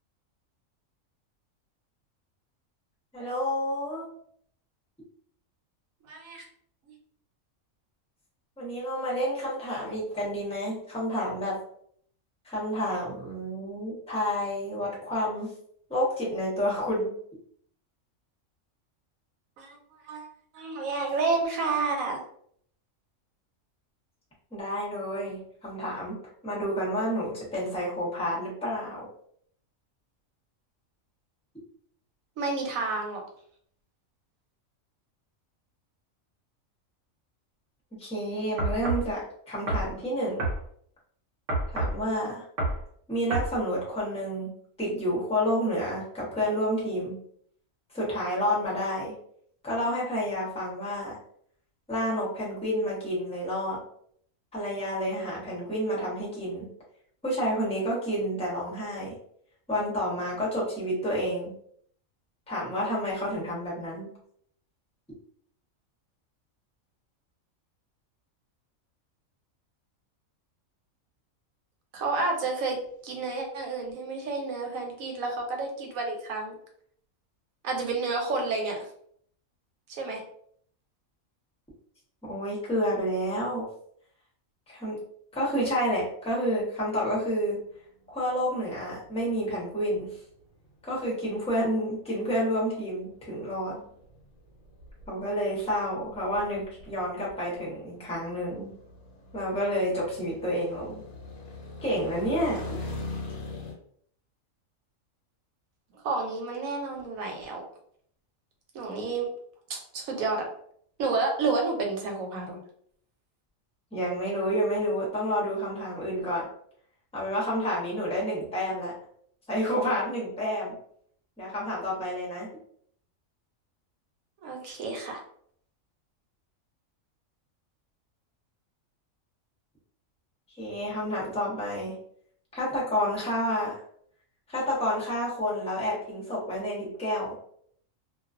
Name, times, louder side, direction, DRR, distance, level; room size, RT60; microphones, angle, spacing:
voice 1, 3.1-4.1 8.6-11.6 12.4-15.5 15.9-17.1 24.5-29.1 38.0-40.5 41.7-42.4 43.1-47.2 47.9-49.1 49.6-51.2 51.9-53.8 54.5-56.7 57.2-59.2 59.7-61.5 62.5-64.1 82.2-83.7 84.7-85.0 85.3-87.6 88.1-90.2 90.8-93.8 95.1-98.7 99.3-101.0 101.8-102.6 113.9-116.5 117.1-118.9 119.5-120.8 121.4-122.5 130.6-132.0 132.5-133.8 134.5-137.3, equal, 5° left, -5 dB, 0.7 m, -29 dB
voice 2, 6.1-6.5 19.6-19.8 20.0-20.3 20.5-22.2 32.4-33.2 71.9-72.8 73.0-76.5 77.6-78.8 79.9-80.2 106.0-107.6 108.7-109.3 109.7-110.4 111.0-112.6 124.4-125.2, right 3 dB, 90° right, 2 dB, 1.1 m, -30 dB
sound 1, 38.6-39.1 39.7-39.9 40.4-40.6 41.5-42.0 42.6-42.8 43.3-43.5, right 2 dB, 70° right, 1.0 m, -28 dB
sound 2, 87.6-103.7, left 2 dB, 75° left, 1.0 m, -43 dB
2.3 x 2.3 x 2.4 m, 0.63 s
omnidirectional pair, 1.4 m